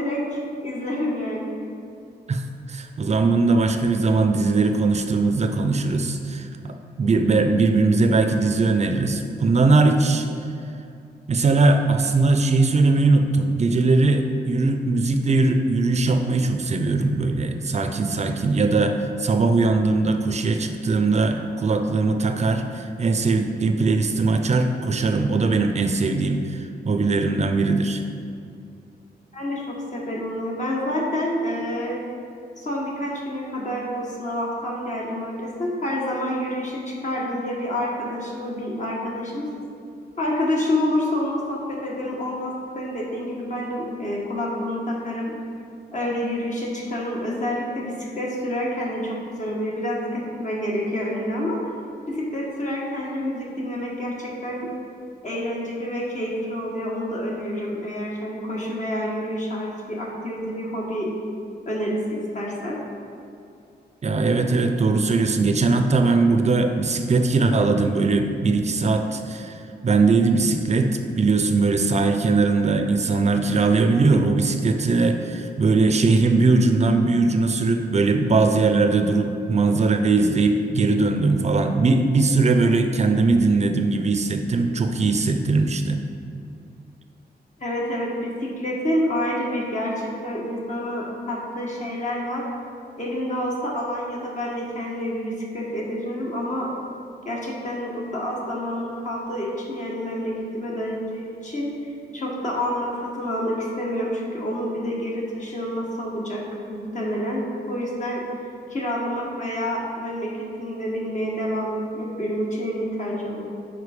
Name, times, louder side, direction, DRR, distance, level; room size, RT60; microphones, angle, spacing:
voice 1, 0.0-1.5 29.3-32.0 32.6-39.5 40.2-45.3 45.9-51.6 52.1-54.7 55.2-61.1 61.7-62.8 87.6-92.4 93.0-96.7 97.2-108.2 108.7-113.4, equal, 45° left, -3 dB, 1.3 m, -28 dB
voice 2, 2.7-10.3 11.3-28.0 64.0-69.5 69.8-86.0, right 3 dB, 40° right, 6 dB, 0.5 m, -20 dB
5.0 x 4.4 x 5.0 m, 2.6 s
wide cardioid pair, 90°, 17 cm